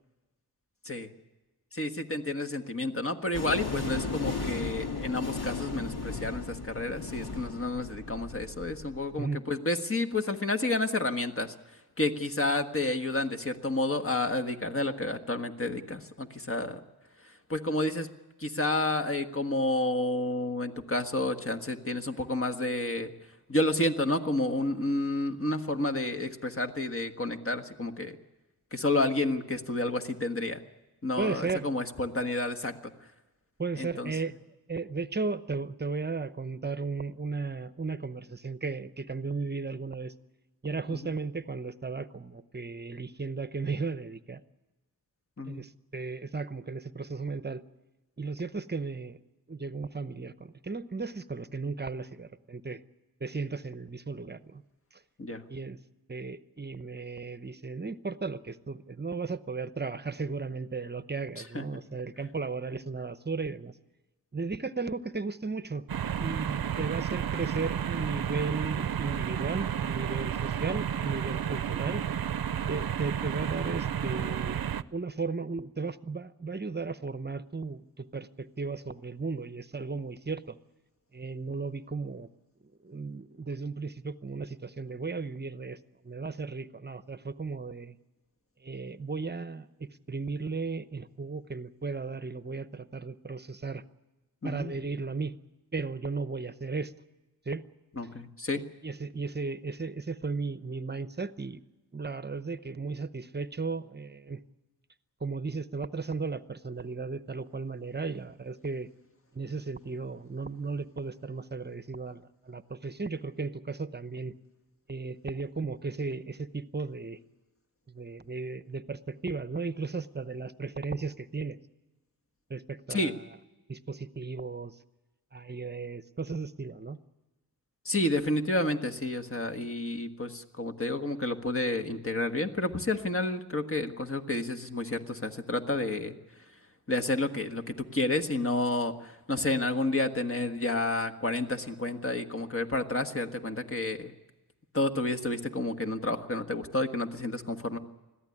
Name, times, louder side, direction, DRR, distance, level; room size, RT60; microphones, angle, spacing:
voice 1, 1.7-11.5 12.0-16.8 17.5-18.1 18.4-23.1 23.5-28.1 28.7-30.6 31.0-32.7 33.8-34.1 40.9-41.0 45.4-45.6 55.2-55.4 61.5-61.8 94.4-94.7 98.0-98.6 122.9-123.1 127.8-136.2 136.9-144.1 144.7-147.8, left 2 dB, 35° left, 6 dB, 1.5 m, -30 dB
sound 1, 3.3-9.0, left 4 dB, 90° left, 2.1 m, -35 dB
voice 2, 31.2-31.7 33.6-34.4 34.7-40.1 40.6-44.4 45.5-47.6 48.2-49.2 49.5-52.8 53.2-54.6 54.9-55.0 55.5-55.8 56.1-63.7 64.3-65.8 66.2-72.0 72.7-74.6 74.9-80.6 81.1-82.3 82.8-85.8 86.0-88.0 88.6-93.8 94.4-95.4 95.7-96.9 97.5-97.6 98.5-101.6 101.9-104.4 105.2-108.9 109.3-114.3 114.9-117.2 117.9-121.6 122.5-123.2 123.7-124.8 125.3-127.0, right 4 dB, 25° right, 13 dB, 0.8 m, -35 dB
sound 2, 65.9-74.8, right 9 dB, 70° right, 0.6 m, -31 dB
21.5 x 14.5 x 9.8 m, 1.1 s
wide cardioid pair, 85°, 38 cm